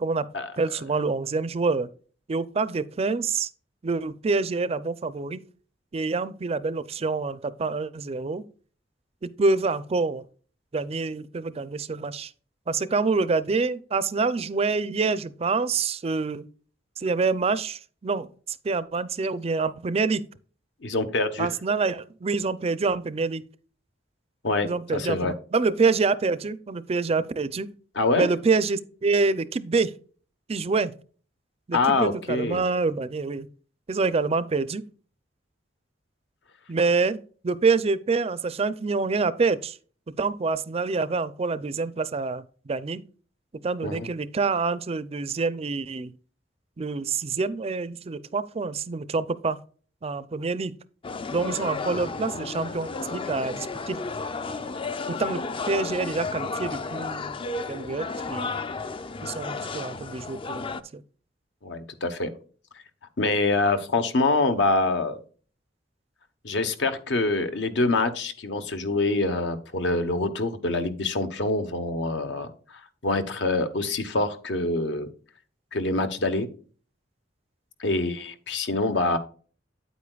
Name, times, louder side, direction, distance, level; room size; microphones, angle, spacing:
voice 1, 0.6-1.9 2.3-3.5 3.8-5.4 5.9-8.4 9.2-10.2 10.7-12.3 12.7-16.4 17.0-18.3 18.6-20.2 21.4-23.4 24.6-27.7 28.2-29.9 30.5-30.9 31.7-33.5 33.9-34.8 36.7-39.8 40.2-43.0 43.6-46.1 46.8-49.6 50.0-50.7 51.3-54.0 55.1-57.4 57.7-58.5 59.2-61.0 63.2-63.3, right 4 dB, 35° right, 0.5 m, -26 dB
voice 2, 20.8-21.5 24.4-25.3 27.9-28.3 31.7-32.6 43.8-44.1 61.6-62.3 63.2-65.2 66.4-75.1 75.7-76.5 77.8-79.2, left 2 dB, 75° left, 1.0 m, -25 dB
sound 1, 51.0-60.8, left 4 dB, 30° left, 0.4 m, -33 dB
9.0 x 8.3 x 2.3 m
head